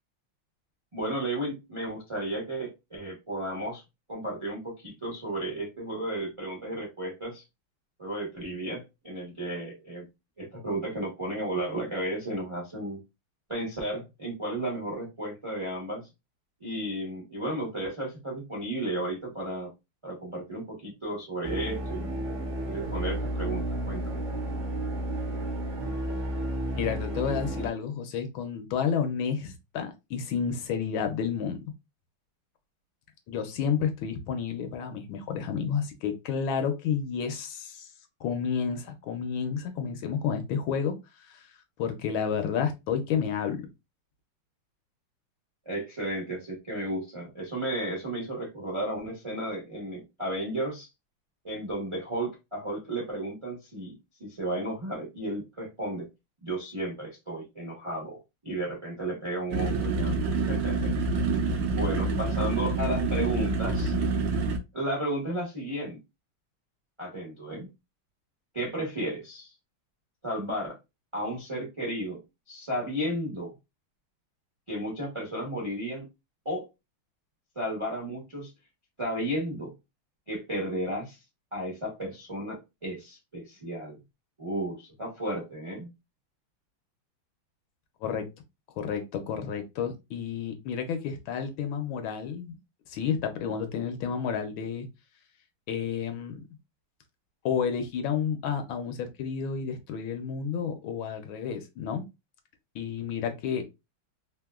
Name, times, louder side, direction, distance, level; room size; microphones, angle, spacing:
voice 1, 0.9-3.8 4.1-7.4 8.0-10.1 10.4-13.0 13.5-16.1 16.6-19.7 20.0-22.1 22.7-24.2 45.7-50.9 51.4-53.9 54.2-56.1 56.4-63.9 64.7-66.0 67.0-67.7 68.5-69.5 70.2-70.8 71.1-72.2 72.5-73.5 74.7-76.1 76.4-76.7 77.5-78.5 79.0-79.7 80.3-81.2 81.5-84.0 84.4-85.9, right 1 dB, 35° right, 0.5 m, -33 dB
sound 1, 21.4-27.7, right 1 dB, 55° right, 0.9 m, -32 dB
voice 2, 26.8-31.6 33.3-37.9 38.2-41.5 41.8-43.6 88.0-88.3 88.8-92.6 92.9-94.9 95.7-96.4 97.4-102.0 102.7-103.6, left 7 dB, 75° left, 1.3 m, -30 dB
sound 2, 59.5-64.6, right 3 dB, 70° right, 1.2 m, -27 dB
3.5 x 2.7 x 2.2 m
omnidirectional pair, 2.3 m